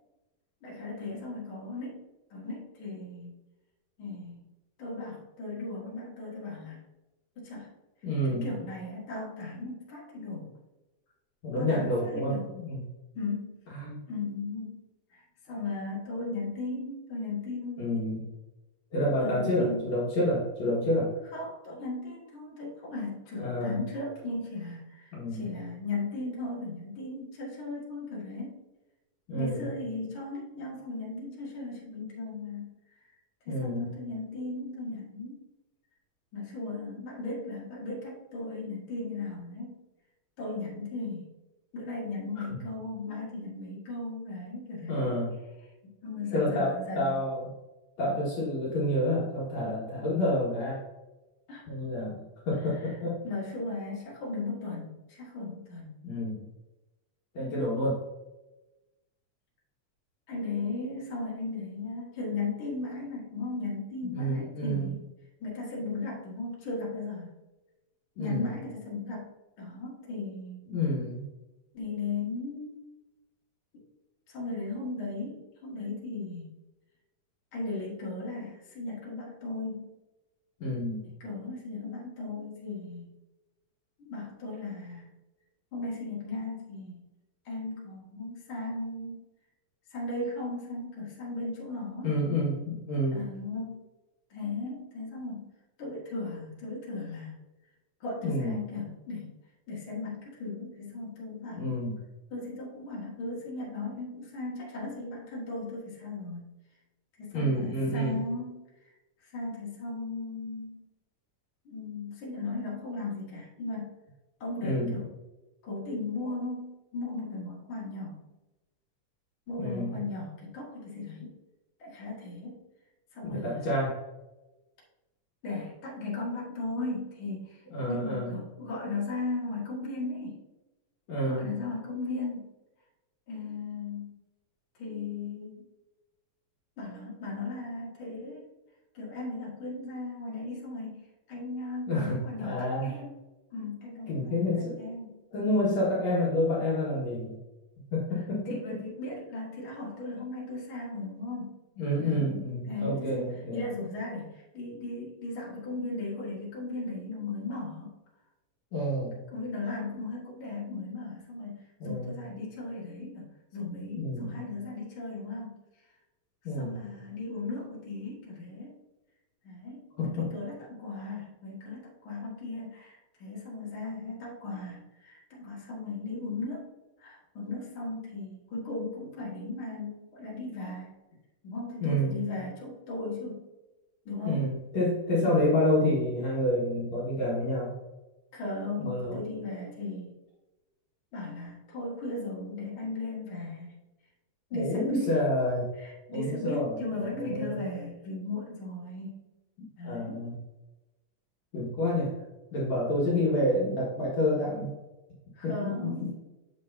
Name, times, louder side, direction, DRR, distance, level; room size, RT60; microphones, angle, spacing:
voice 1, 0.6-2.0 2.3-3.3 4.0-4.4 4.8-6.8 7.4-7.7 8.2-10.5 11.6-12.5 13.1-13.6 14.1-14.8 15.1-15.2 15.5-17.9 19.2-19.9 21.3-28.6 29.4-32.8 33.5-35.4 36.3-39.8 40.4-41.3 41.7-45.2 46.0-47.1 51.5-51.7 53.2-55.9 60.3-65.1 65.4-67.3 68.2-69.3 69.6-70.6 71.7-72.8 74.3-76.6 77.5-79.9 81.0-83.2 84.0-85.1 85.7-87.0 87.5-89.2 89.9-92.2 93.1-93.9 94.3-95.5 95.8-97.3 98.0-99.3 99.7-101.6 102.3-106.5 107.2-108.6 109.3-110.9 111.7-113.9 114.4-115.1 115.6-118.2 119.5-121.3 121.8-122.6 123.1-123.7 125.4-127.6 127.9-130.4 131.3-132.4 133.3-134.2 134.8-135.7 136.8-138.5 138.9-143.2 143.5-144.5 144.8-145.2 148.5-151.5 152.0-152.4 152.7-157.9 159.3-165.6 166.6-168.7 169.4-176.7 177.0-181.0 181.4-183.4 184.1-184.6 188.3-190.2 191.1-193.7 194.5-195.2 195.8-199.2 199.8-200.2 205.4-206.1, left 3 dB, 45° left, -5 dB, 2.5 m, -37 dB
voice 2, 8.0-8.5 11.4-12.8 13.7-14.0 17.8-18.3 18.9-21.1 23.4-23.8 25.1-25.5 29.3-29.7 33.5-33.9 42.4-42.5 44.9-45.3 46.3-47.5 48.0-50.8 51.7-53.2 56.0-56.5 57.3-58.0 64.1-64.9 68.2-68.5 70.7-71.3 80.6-81.0 92.0-93.3 98.2-98.6 101.6-102.0 107.3-108.2 114.6-115.0 119.6-120.0 123.2-124.0 127.7-128.3 131.1-131.5 141.9-142.9 144.1-144.8 145.3-147.4 147.9-148.8 151.8-153.6 158.7-159.2 161.8-162.1 164.0-164.3 166.4-166.8 170.0-170.3 181.8-182.2 184.2-187.7 188.8-189.2 194.5-195.7 196.1-197.6 199.6-200.4 201.5-202.1 202.5-204.7 205.4-205.9, left 1 dB, 60° left, -6 dB, 2.7 m, -29 dB
7.6 x 6.6 x 2.7 m, 1.0 s
omnidirectional pair, 3.7 m